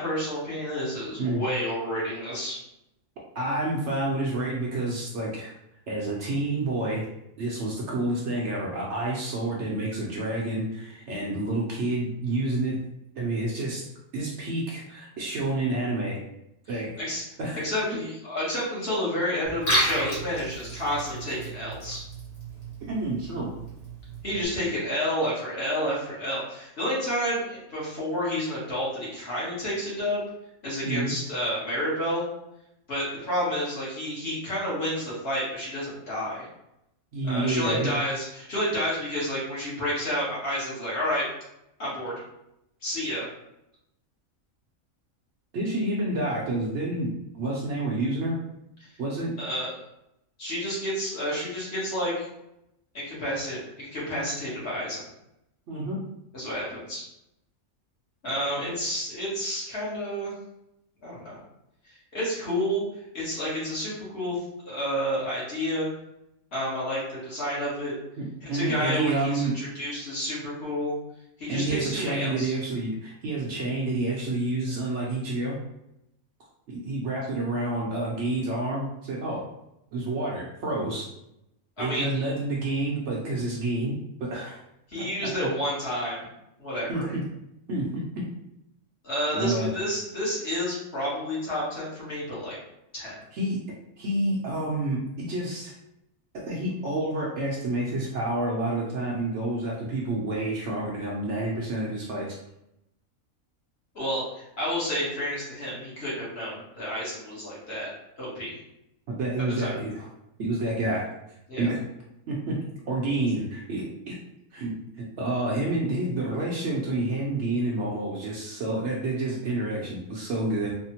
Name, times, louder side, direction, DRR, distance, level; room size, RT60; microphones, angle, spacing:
voice 1, 0.0-2.6 16.7-17.2 17.6-22.0 24.2-30.2 30.6-32.2 32.9-36.5 37.2-41.3 41.8-42.2 42.8-43.2 48.8-48.9 49.4-49.7 50.4-52.3 52.9-55.0 56.3-57.0 58.2-60.3 61.0-61.4 61.8-62.8 63.1-64.4 64.7-65.9 66.5-67.9 68.4-70.9 71.4-72.5 81.8-82.2 84.9-86.3 86.6-87.2 89.0-92.6 92.9-93.1 103.9-107.9 108.2-108.6 109.6-109.7 111.5-111.7, equal, 50° left, -7 dB, 1.3 m, -30 dB
voice 2, 3.3-5.5 5.9-7.0 7.4-12.8 13.2-13.8 14.1-16.2 16.7-16.9 17.4-17.6 22.8-23.5 30.8-31.1 37.1-37.9 45.5-47.1 47.4-48.4 49.0-49.3 55.7-56.1 68.2-69.6 71.5-75.6 76.7-79.4 79.9-81.1 81.8-84.6 85.0-85.3 86.9-87.2 87.7-88.2 89.3-89.7 93.3-93.6 94.0-95.7 96.5-102.3 109.1-110.1 110.4-111.1 111.6-111.8 112.3-112.6 112.9-114.1 114.5-114.7 115.0-120.7, right 2 dB, 60° right, -3 dB, 0.8 m, -29 dB
Liquid, 19.4-24.4, right 1 dB, 30° left, 1.0 m, -32 dB
3.4 x 2.0 x 2.8 m, 0.83 s
omnidirectional pair, 1.5 m